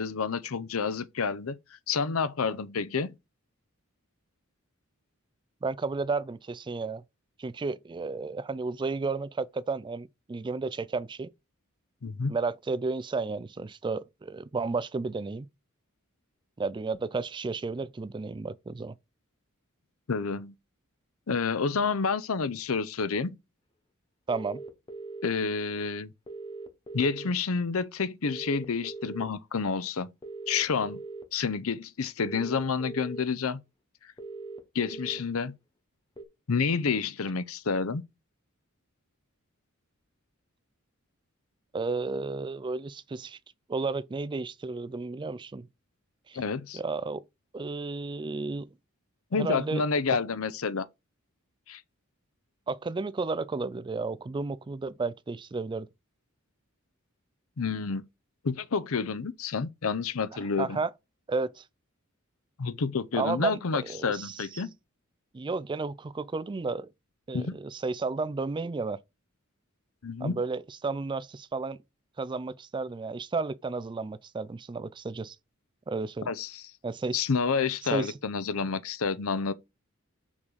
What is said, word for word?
bana çok cazip geldi. Sen ne yapardın peki? Ben kabul ederdim kesin ya. Çünkü e, hani uzayı görmek hakikaten hem ilgimi de çeken bir şey. Hı hı. Merak da ediyor insan yani. Sonuçta e, bambaşka bir deneyim. Ya dünyada kaç kişi yaşayabilir ki bu deneyim baktığın zaman? Tabii. Ee, o zaman ben sana bir soru sorayım. Tamam. Ee, geçmişinde tek bir şey değiştirme hakkın olsa, şu an seni geç, istediğin zamana göndereceğim. Geçmişinde neyi değiştirmek isterdin? Ee, böyle spesifik olarak neyi değiştirirdim biliyor musun? Evet. Ya e, Hiç aklına herhalde ne geldi mesela? akademik olarak olabilir ya. Okuduğum okulu da belki değiştirebilirdim. Hmm. Hukuk okuyordun değil mi sen? Yanlış mı hatırlıyorum? Aha, evet. Hukuk okuyordun. Ama Ne ben okumak e, isterdin peki? s- yok gene hukuk okurdum da Hı hı. e, sayısaldan dönmeyim ya ben. Hı hı. Ben böyle İstanbul Üniversitesi falan kazanmak isterdim ya. Eşit ağırlıktan hazırlanmak isterdim sınava kısacası. Öyle Ha, söyleyeyim. s- Yani sayıs Sınava eşit sayıs ağırlıktan hazırlanmak isterdin, anladım.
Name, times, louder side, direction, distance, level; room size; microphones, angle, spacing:
voice 1, 0.0-1.6 1.9-3.1 12.0-12.3 20.1-20.5 21.3-23.3 25.2-26.1 26.9-30.1 30.5-31.0 31.3-33.6 34.7-35.5 36.5-38.0 46.3-46.8 49.3-50.9 51.7-51.8 57.6-58.0 58.4-60.8 62.6-64.7 67.3-67.6 70.0-70.4 76.3-76.6 77.1-79.5, left 5 dB, 80° left, 0.7 m, -29 dB
voice 2, 5.6-7.0 7.4-11.3 12.3-15.5 16.6-18.9 24.3-24.6 41.7-43.4 43.7-45.7 46.3-46.4 46.7-47.2 47.5-48.7 49.3-49.8 52.7-55.9 60.3-60.9 61.3-61.6 63.1-64.6 65.3-66.9 67.3-69.0 70.2-71.8 72.2-75.4 75.9-76.3 76.8-77.2 77.8-78.1, right 4 dB, 20° right, 0.3 m, -32 dB
sound 1, 24.3-25.3 26.3-27.3 28.2-29.3 30.2-31.2 32.2-33.2 34.2-35.2 36.2-36.3, right 3 dB, 20° left, 1.1 m, -40 dB
6.0 x 3.9 x 6.2 m
head